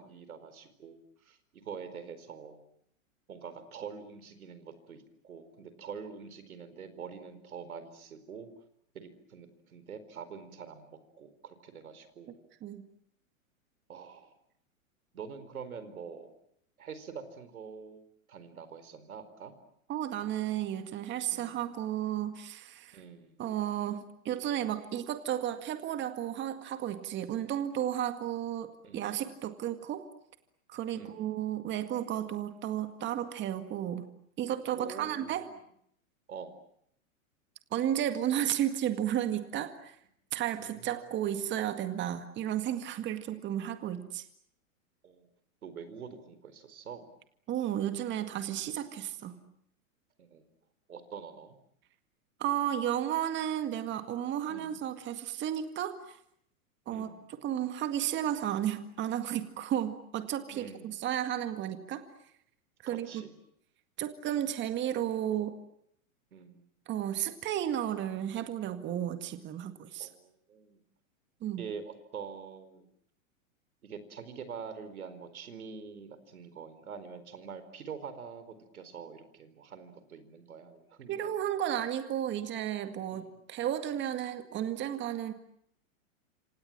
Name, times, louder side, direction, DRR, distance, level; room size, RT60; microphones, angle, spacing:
voice 1, 0.0-2.6 3.3-8.5 8.9-12.4 13.9-14.3 15.1-16.3 16.8-18.0 18.3-19.5 21.3-21.6 22.9-23.4 28.8-29.2 30.9-31.2 34.8-35.6 36.3-36.6 40.5-40.9 45.0-45.3 45.6-47.1 49.3-49.5 50.2-50.4 50.9-51.6 54.5-54.8 56.9-57.2 60.5-61.0 62.8-63.3 66.3-66.7 70.0-70.8 71.6-72.9 73.8-81.1 83.1-83.3, right 6 dB, 85° right, 11 dB, 4.6 m, -45 dB
voice 2, 19.9-23.0 23.4-30.0 30.7-34.1 34.4-35.5 37.7-40.0 40.3-44.2 47.5-49.4 52.4-56.2 56.9-57.1 57.4-62.0 62.8-63.2 64.0-65.6 66.9-70.1 71.4-71.6 81.1-85.3, right 11 dB, 25° right, 9 dB, 2.0 m, -33 dB
27.5 x 26.5 x 7.6 m, 0.71 s
hypercardioid pair, 130°, 42 cm